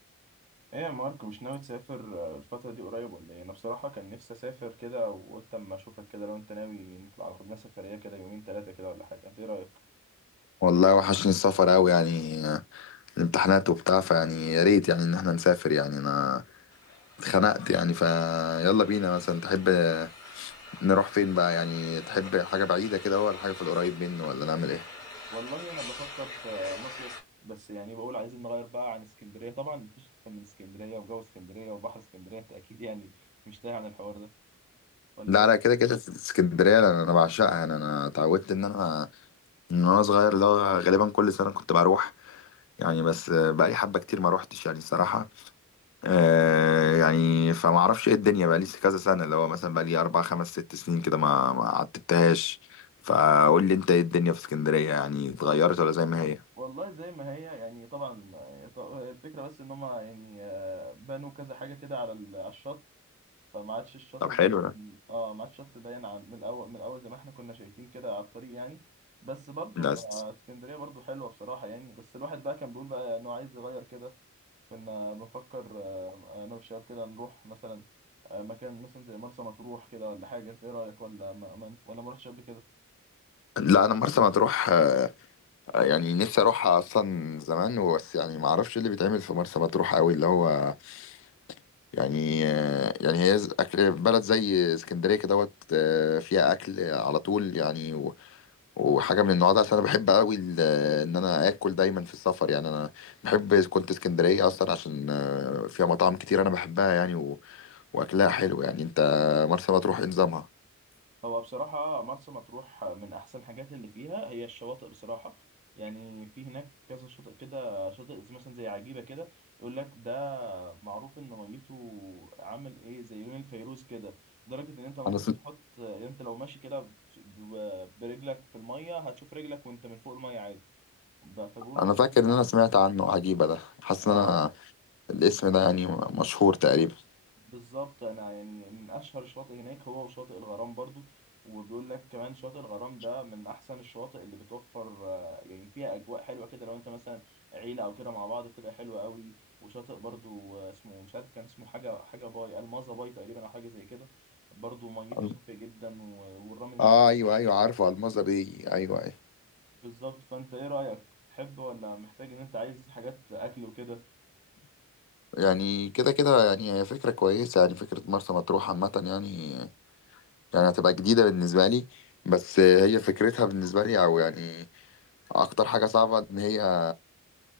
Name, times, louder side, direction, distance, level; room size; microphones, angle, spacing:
voice 1, 0.7-9.7 25.3-27.2 27.4-33.1 33.5-34.3 35.2-35.5 55.4-55.6 56.6-62.8 63.5-68.8 69.2-74.1 74.7-77.9 78.3-82.6 111.2-115.4 115.8-119.3 119.6-124.1 124.5-130.6 131.2-131.9 132.3-132.4 134.0-134.6 137.5-141.1 141.4-147.2 147.5-149.4 149.6-154.1 154.5-156.9 159.8-161.0 161.3-164.0, right 1 dB, 35° right, 0.4 m, -40 dB
voice 2, 10.6-16.4 17.2-20.1 20.3-20.5 20.8-24.8 35.3-39.1 39.7-42.4 42.8-45.3 46.0-52.6 53.1-56.4 64.2-64.7 69.8-70.0 83.6-85.1 85.7-91.2 91.9-98.1 98.8-107.7 107.9-110.4 125.1-125.2 131.8-134.5 135.1-136.9 155.2-155.3 156.8-159.1 165.4-169.7 170.5-171.8 172.3-174.6 175.3-176.9, left 7 dB, 60° left, 0.3 m, -24 dB
sound 1, 16.7-27.2, left 2 dB, 15° left, 0.8 m, -45 dB
2.9 x 2.4 x 2.3 m
head